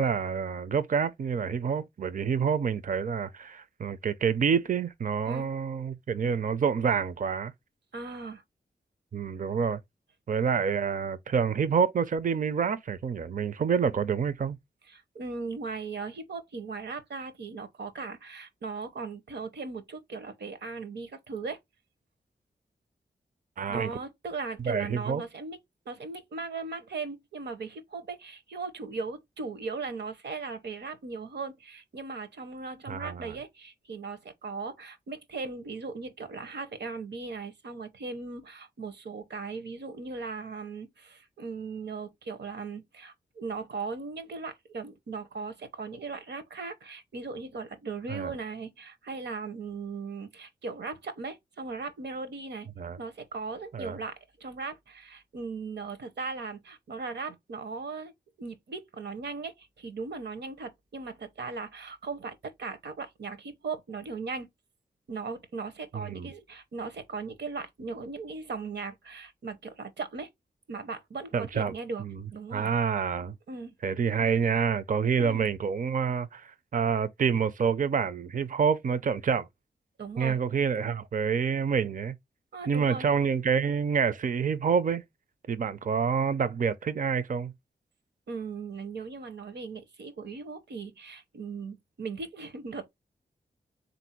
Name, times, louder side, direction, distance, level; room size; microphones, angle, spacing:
voice 1, 0.0-7.5 9.1-9.8 10.3-14.6 23.6-23.9 24.6-25.2 32.9-33.4 48.1-48.3 52.8-53.0 53.7-54.0 65.9-66.3 71.3-71.7 72.0-72.2 72.5-73.3 73.8-79.5 80.2-82.1 82.7-85.0 85.5-87.5, right 6 dB, 50° right, 0.5 m, -27 dB
voice 2, 7.9-8.4 14.9-21.6 23.7-25.6 25.9-52.7 53.0-58.1 58.4-64.5 65.1-70.3 70.7-72.0 72.3-72.7 73.5-73.7 75.2-75.5 80.0-80.4 82.5-83.1 88.3-92.9, right 4 dB, 75° right, 0.9 m, -38 dB
3.6 x 2.6 x 4.3 m
cardioid pair, 45°, 18 cm